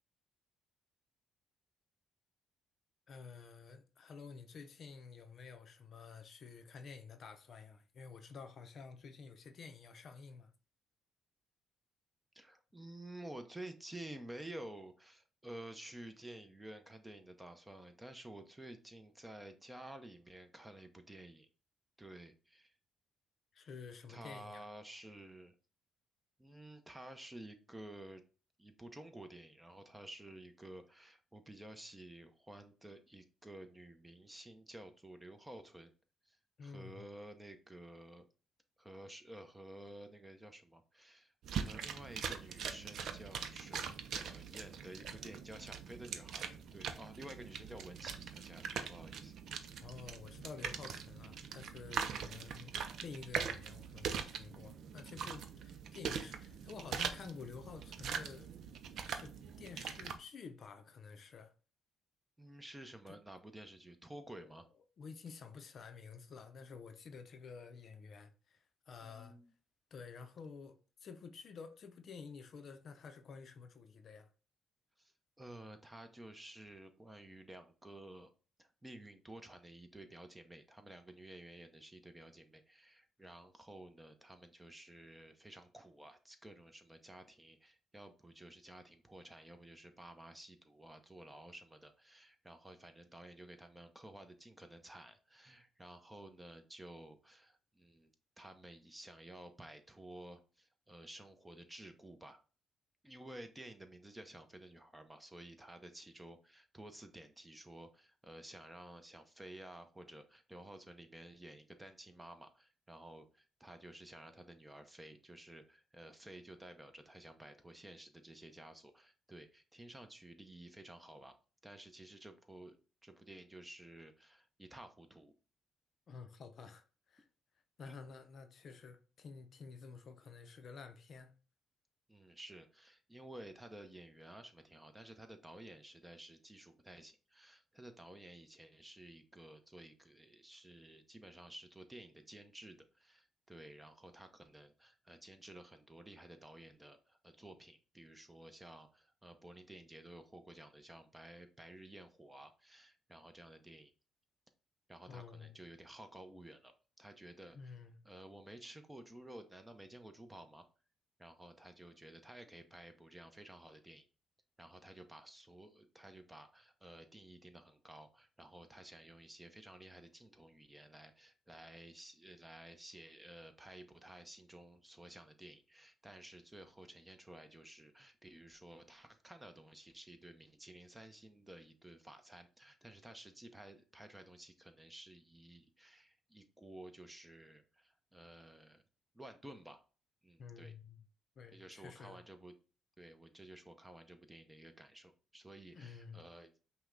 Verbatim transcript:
呃，Hello，你最近有没有什么去看电影的打算呀？因为我知道好像最近有些电影要上映嘛。嗯，我最近没有呃去电影院看电影的打算了，但是我最近在家里面看了一部电影，对，是什么电影呀？它是，嗯，它是一个一部中国电影，然后它是一个我比较喜欢的一个女明星，叫做刘浩存，嗯，和那个和是呃和那个叫什么？和另外一个女生叫什么演的一部电影叫《想飞的女孩》。对啊，另外一个女生叫文琪，想起来了，不好意思。哦，我知道刘浩存啊，但是可能另一个演员我可能没有听过。那这部电影是，我好像看过刘浩存的，是电视剧吧？可能是，嗯，是什么？哪部电视剧？脱轨吗？我已经想不起来名字了，但是我记得这个演员，呃，嗯，对，然后这部剧的这部电影你说的，那它是关于什么主题的呀？呃，它就是关于两个命运多舛的一对表姐妹，她们两个女演员演的是一对表姐妹，然后呢，她们就是非常苦啊，各种什么家庭，要不就是家庭破产，要不就是爸妈吸毒啊、坐牢什么的，然后反正导演就给他们刻画的尽可能惨，然后呢，就嗯，他们想要摆脱呃生活的桎梏吧。因为电影的名字叫《想飞的女孩》嘛，所以它的其中多次点题说，呃，想让想飞啊，或者刘浩存里面演一个单亲妈妈，然后他就是想让他的女儿飞，就是呃飞就代表着他想摆脱现实的这些枷锁。对，听上去立意非常好吧，但是其实这部这部电影就是一塌糊涂。嗯，好吧，那那那确实听你听你这么说，可能是个烂片。嗯，是因为他的演员啊什么挺好，但是他的导演实在是技术不太行。他的导演以前是一个做一个是基本上是做电影的监制的，对，然后他可能呃监制了很多厉害的导演的呃作品，比如说像呃柏林电影节都有获过奖的，像白白日焰火啊，然后这样的电影。然后他可能哦，就有点好高骛远了。他觉得，嗯，呃，我没吃过猪肉，难道没见过猪跑吗？然后他就觉得他也可以拍一部这样非常好的电影，然后他就把所，他就把呃定义定得很高，然后他想用一些非常厉害的镜头语言来来写来写呃拍一部他心中所想的电影，但是最后呈现出来就是，比如说他看到的东西是一顿米其林三星的一顿法餐，但是他实际拍拍出来的东西可能是一一锅就是呃乱炖吧，嗯，对，嗯，对，这就是我看确实，完这部，对我这就是我看完这部电影的一个感受，所以嗯。呃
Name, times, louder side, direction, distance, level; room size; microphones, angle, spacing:
voice 1, 3.1-10.5 23.5-24.6 36.6-37.0 49.8-58.5 59.0-61.5 63.1-63.2 64.4-64.5 65.0-68.6 68.9-69.4 69.9-74.3 126.1-127.3 127.8-131.3 155.1-155.6 157.5-158.0 190.4-191.0 191.4-192.2 195.7-196.2, left 5 dB, 55° left, 0.5 m, -51 dB
voice 2, 12.3-21.5 22.0-22.8 24.1-25.5 26.4-28.2 28.6-35.9 36.2-38.2 38.8-41.3 41.6-49.3 62.4-64.7 69.0-69.5 75.0-78.3 78.6-98.1 98.4-102.4 103.0-121.3 121.6-122.8 123.0-125.3 127.8-127.9 132.1-153.9 154.9-156.7 157.0-157.8 158.0-160.6 161.2-164.0 164.6-188.8 189.1-189.8 190.2-190.7 191.5-192.5 193.0-196.5, right 1 dB, 10° right, 0.7 m, -53 dB
sound 1, 41.4-60.2, right 7 dB, 70° right, 0.5 m, -42 dB
5.6 x 2.2 x 3.7 m
cardioid pair, 90°, 0 cm